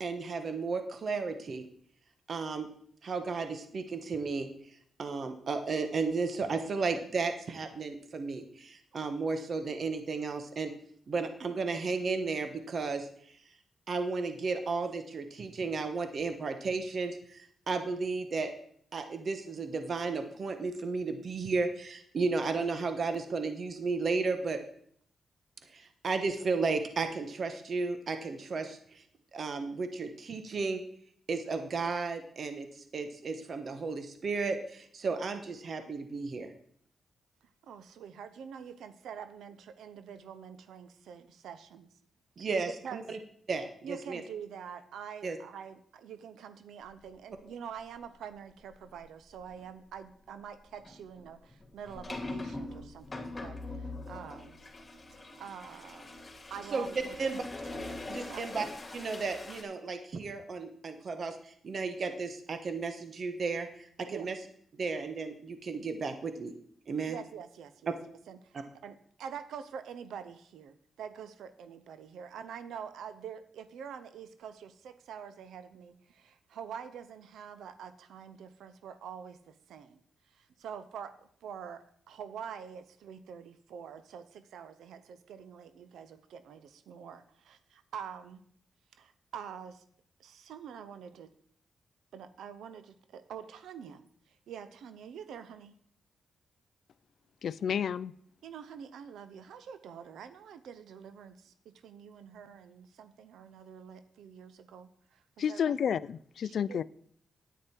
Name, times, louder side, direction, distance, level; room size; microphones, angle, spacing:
voice 1, 0.0-1.6 2.3-2.7 3.0-4.5 5.0-10.7 11.1-13.1 13.9-18.5 18.9-24.6 25.7-29.0 29.3-30.8 31.3-36.5 42.4-43.2 43.5-44.2 45.2-45.4 56.7-56.9 57.2-57.4 58.1-58.6 58.9-64.4 64.8-66.5 66.9-67.2, right 4 dB, 60° right, 1.2 m, -34 dB
voice 2, 37.6-41.9 42.8-43.0 43.8-54.6 55.4-56.1 56.5-57.4 58.3-58.4 64.1-64.3 67.1-67.9 68.3-80.0 80.3-88.4 88.9-89.8 90.2-91.3 92.1-95.7 98.4-105.2 105.5-105.7 106.4-106.8, right 7 dB, 90° right, 0.6 m, -46 dB
sound 1, 48.8-48.9 49.4-49.6 50.7-59.6, left 2 dB, 30° left, 2.8 m, -42 dB
voice 3, 97.4-98.1 105.4-106.8, left 8 dB, 75° left, 0.3 m, -31 dB
9.8 x 9.2 x 4.5 m
cardioid pair, 60°, 0 cm